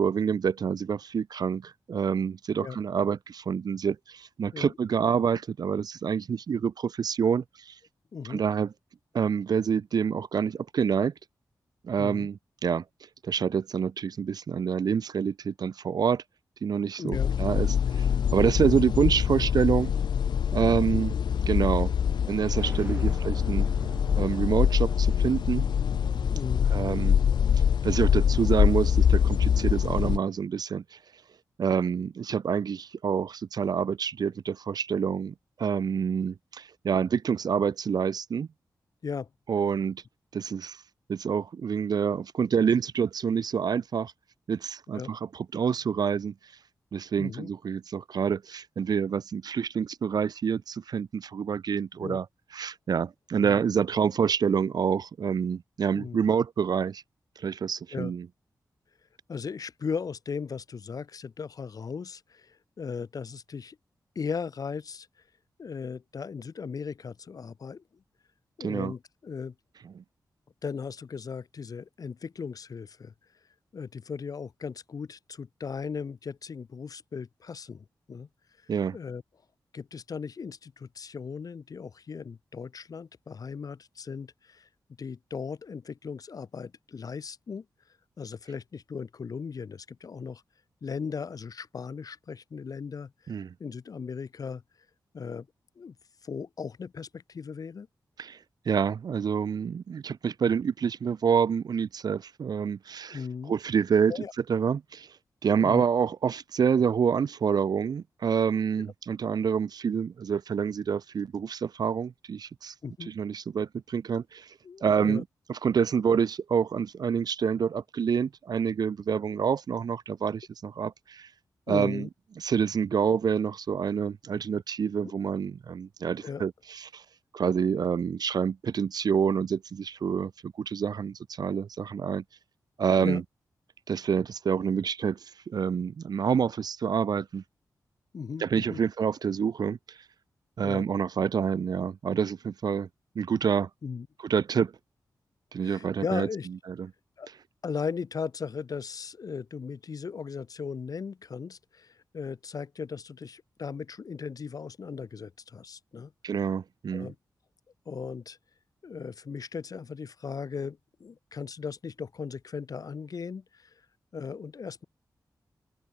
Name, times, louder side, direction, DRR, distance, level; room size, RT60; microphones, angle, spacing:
voice 1, 0.0-7.7 8.3-8.7 9.1-11.1 11.8-12.8 13.2-16.2 16.6-18.1 18.3-19.9 20.5-21.1 21.5-21.9 22.3-23.7 24.2-25.7 26.7-27.2 27.8-31.0 31.6-38.5 39.5-40.0 40.3-40.8 41.1-44.1 44.5-46.3 46.9-52.2 52.5-57.0 57.4-58.3 68.6-68.9 70.0-70.1 78.7-79.0 93.3-93.5 98.2-98.4 98.7-103.2 103.5-104.2 104.5-105.1 105.4-112.7 113.1-114.5 114.8-115.2 115.5-121.3 121.7-122.1 122.4-127.0 127.3-132.2 132.8-133.2 133.9-135.2 135.5-137.4 138.4-139.8 140.6-142.9 143.2-143.7 144.2-144.7 145.5-146.3 146.8-146.9 156.2-157.1, right 7 dB, 65° right, 0.7 m, -27 dB
voice 2, 8.1-8.4 12.0-12.3 17.0-17.3 18.6-18.8 20.9-21.0 22.9-23.2 26.3-26.7 39.0-39.3 44.9-45.1 47.2-47.5 52.0-52.2 53.4-53.6 55.9-56.2 57.9-58.1 59.3-63.8 64.1-65.1 65.6-68.0 68.6-69.5 70.6-73.1 73.7-78.3 78.6-79.2 79.7-84.7 85.0-87.6 88.2-90.4 90.8-93.1 93.6-94.6 95.1-95.5 95.7-95.9 96.2-97.9 103.1-103.5 104.1-104.3 105.6-105.8 112.8-113.1 114.6-115.2 121.7-122.1 126.2-126.4 133.0-133.2 138.1-138.8 140.6-140.9 143.8-144.1 145.6-146.5 147.2-147.3 147.6-156.1 156.9-157.1 157.8-158.4 158.8-163.7 164.1-164.8, left 6 dB, 55° left, 1.8 m, -37 dB
sound 1, 17.1-30.2, left 8 dB, 85° left, 0.7 m, -24 dB
sound 2, 19.6-28.1, right 3 dB, 25° right, 4.6 m, -44 dB
open air
wide cardioid pair, 130°, 7 cm